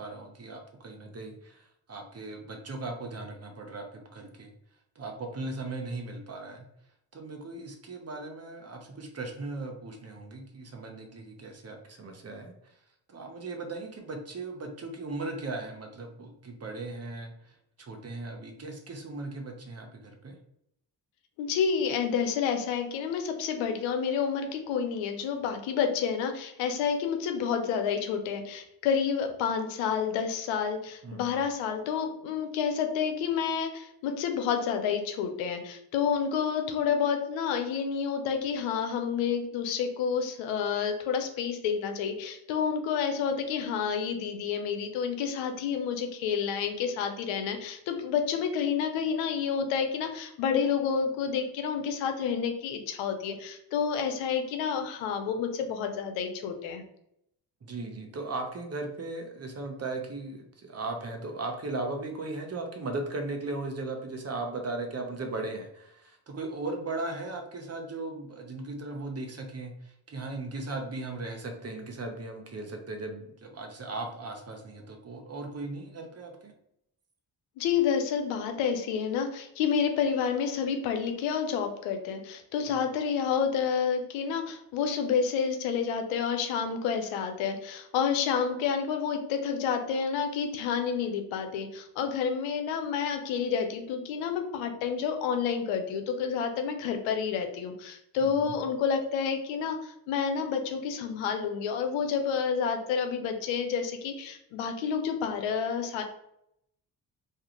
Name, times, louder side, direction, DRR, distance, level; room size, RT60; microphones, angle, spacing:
voice 1, 0.0-4.5 5.0-6.6 7.1-12.5 13.1-17.3 17.8-20.3 31.0-31.4 57.6-76.5 98.2-98.5, right 2 dB, 35° right, 3 dB, 0.8 m, -37 dB
voice 2, 21.4-56.8 77.6-106.0, left 7 dB, 90° left, 6 dB, 0.5 m, -29 dB
2.4 x 2.4 x 2.9 m, 0.77 s
supercardioid pair, 50°, 45 cm